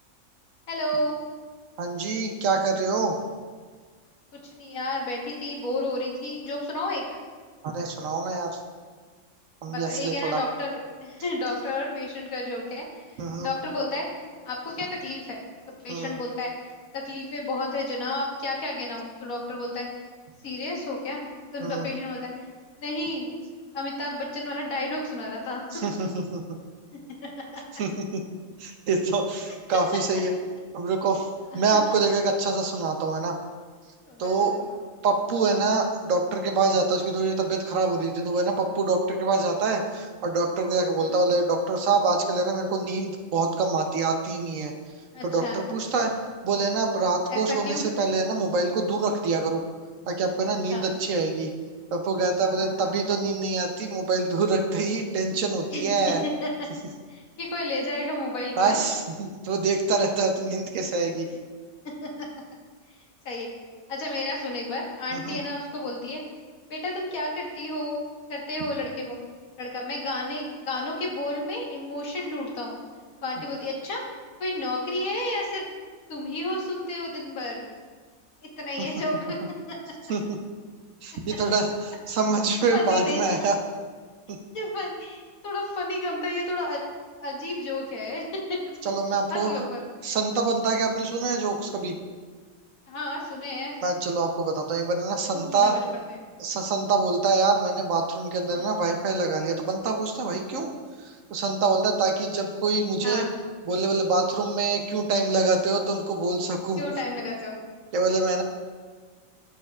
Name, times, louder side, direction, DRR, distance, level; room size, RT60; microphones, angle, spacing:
voice 1, 0.7-1.2 4.3-7.2 9.7-12.9 13.1-14.1 14.5-15.4 15.8-16.5 16.9-19.9 20.4-21.3 21.5-22.3 22.8-23.3 23.7-25.7 27.5-27.6 34.1-34.5 41.0-41.1 45.1-45.6 47.3-47.8 50.7-50.9 52.2-52.9 55.7-55.8 56.4-56.5 57.1-58.8 62.0-62.3 63.3-63.5 63.9-66.2 66.7-68.0 68.3-69.2 69.6-72.8 73.2-74.0 74.4-75.6 76.1-77.7 78.6-79.4 79.7-79.8 82.7-83.2 84.5-86.8 87.2-88.4 88.7-88.8 89.3-89.8 92.9-93.7 95.3-96.2 98.6-98.7 103.0-103.3 106.8-107.6, left 1 dB, 80° left, -1 dB, 1.7 m, -31 dB
voice 2, 1.8-3.2 7.6-8.5 9.6-10.4 13.2-13.5 15.9-16.2 21.6-21.9 25.7-26.4 27.8-28.2 28.6-30.3 30.7-31.3 31.5-33.4 34.2-34.5 35.0-44.7 45.2-46.1 46.4-49.6 50.1-51.5 51.9-56.2 58.6-61.3 65.1-65.4 80.1-80.4 81.0-83.6 84.3-84.4 88.8-89.6 90.0-91.9 93.8-95.8 96.4-100.7 101.0-103.3 103.7-106.8 107.9-108.4, right 3 dB, 70° right, 4 dB, 1.2 m, -25 dB
13.5 x 5.4 x 2.4 m, 1.5 s
omnidirectional pair, 1.4 m